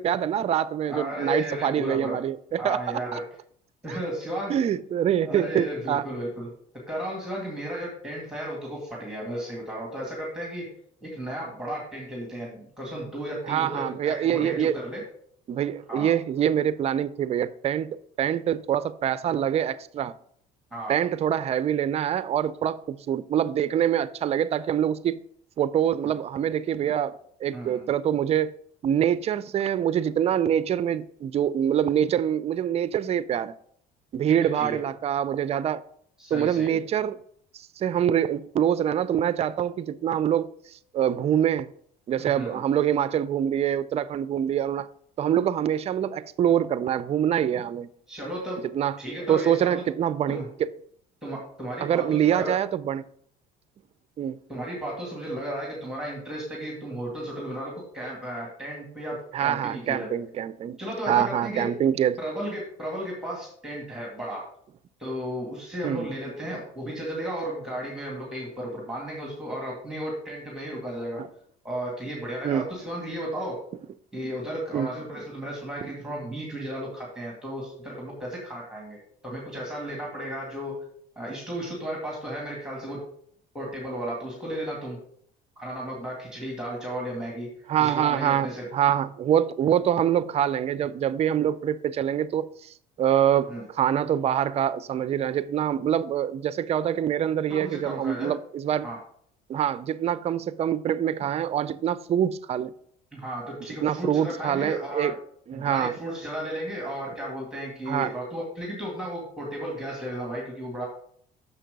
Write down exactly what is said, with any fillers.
क्या था ना रात में जो नाइट सफारी रही हमारी। शिवांग अरे बिल्कुल बिल्कुल कर रहा हूँ शिवांग कि मेरा जो टेंट था यार वो तो फट गया, मैं सही बता रहा हूँ। तो ऐसा करते हैं कि एक नया बड़ा टेंट लेते हैं, कसम दो या तीन। हाँ हाँ भैया ये ये ये कर ले भैया, ये ये मेरी प्लानिंग थी भैया। टेंट टेंट थोड़ा सा पैसा लगे एक्स्ट्रा, टेंट थोड़ा हैवी लेना है और थोड़ा खूबसूरत मतलब देखने में अच्छा लगे, ताकि हम लोग उसकी फोटोज मतलब हमें देखिए भैया एक तरह तो मुझे नेचर से मुझे जितना नेचर में जो मतलब नेचर मुझे नेचर से ही प्यार है, भीड़ भाड़ इलाका मुझे ज्यादा तो मतलब नेचर से हम क्लोज रहना। तो मैं चाहता हूँ कि जितना हम लोग घूमे, जैसे अब हम लोग हिमाचल घूम लिए, उत्तराखंड घूम लिया, तो हम लोग को हमेशा मतलब एक्सप्लोर करना है, घूमना ही है हमें। चलो तब जितना तो, तो सोच रहे हैं कितना बड़े तुम, तुम्हारी अगर लिया जाए तो बड़े। तुम्हारी बातों से मुझे लग रहा है कि तुम्हारा इंटरेस्ट है कि तुम होटल होटल बना लो, कैंप टेंट पे या हाँ हाँ कैंपिंग कैंपिंग चलो तो ऐसा करते हैं कैंपिंग किया। प्रबल के प्रबल के पास टेंट है बड़ा, तो उससे हम लोग ले लेते हैं, वो भी चल चलेगा और गाड़ी में हम लोग कहीं ऊपर ऊपर बांध देंगे उसको और अपने वो टेंट में ही रुका जाएगा। और तो ये बढ़िया रहेगा। तो शिवांग ये बताओ कि उधर अरुणाचल प्रदेश में तो मैंने सुना है कि थोड़ा मीट वीट ज्यादा लोग खाते हैं, तो उधर हम लोग कैसे खाना खाएंगे? तो हमें कुछ ऐसा लेना पड़ेगा जो स्टोव स्टोव तुम्हारे पास तो है मेरे ख्याल से वो पोर्टेबल वाला, तो उसको ले लेना तुम। खाना हम लोग खिचड़ी दाल चावल या मैगी हाँ हाँ हाँ हाँ वो वो तो हम लोग खा लेंगे जब जब भी हम लोग ट्रिप पे चलेंगे। तो आ, खाना तो बाहर का समझ ही रहे हैं जितना मतलब जैसे क्या होता है कि मेरे अंदर ये है कि जब हम मतलब इस बार हाँ जितना कम से कम ट्रिप में खाएं और जितना फ्रूट्स खा लें हाँ तो जितना फ्रूट्स खा लें एक हाँ फ्रूट्स ज्यादा ले लेंगे। और क्या बोलते हैं कि हाँ, तो लेकिन तो अपना वो पोर्टेबल गैस ले लेना भाई, क्योंकि वो बड़ा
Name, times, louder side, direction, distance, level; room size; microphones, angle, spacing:
voice 1, 0.0-2.8 3.1-3.2 4.5-6.0 13.5-14.7 15.5-17.9 18.2-20.1 20.9-25.2 25.6-27.1 27.4-28.5 28.8-33.5 34.1-35.8 36.3-37.2 37.5-40.5 40.9-41.7 42.1-44.9 45.2-47.9 48.7-49.0 49.3-50.4 51.8-53.1 54.2-54.4 59.3-60.8 61.1-62.2 65.8-66.1 71.2-71.3 72.4-72.7 74.7-74.9 75.8-75.9 87.7-98.9 99.5-102.7 103.8-105.1 105.5-105.9 107.9-108.1, right 10 dB, 40° right, 0.5 m, -25 dB
voice 2, 0.9-2.2 2.6-3.2 3.8-4.5 5.2-6.5 6.9-10.6 11.0-15.0 15.9-16.1 20.7-20.9 26.0-26.1 27.5-27.9 34.3-34.8 36.2-36.8 42.2-42.6 48.1-48.6 49.0-49.8 50.3-50.5 51.2-52.5 54.5-60.1 60.8-61.7 62.2-64.4 65.0-71.2 71.6-73.5 74.1-79.0 79.2-80.7 81.2-83.0 83.5-85.0 85.6-87.5 87.8-88.7 93.5-93.6 97.5-98.3 98.8-99.0 103.1-105.1 105.5-110.8, equal, 5° right, 2.1 m, -34 dB
6.8 x 5.6 x 5.2 m
cardioid pair, 130°, 17 cm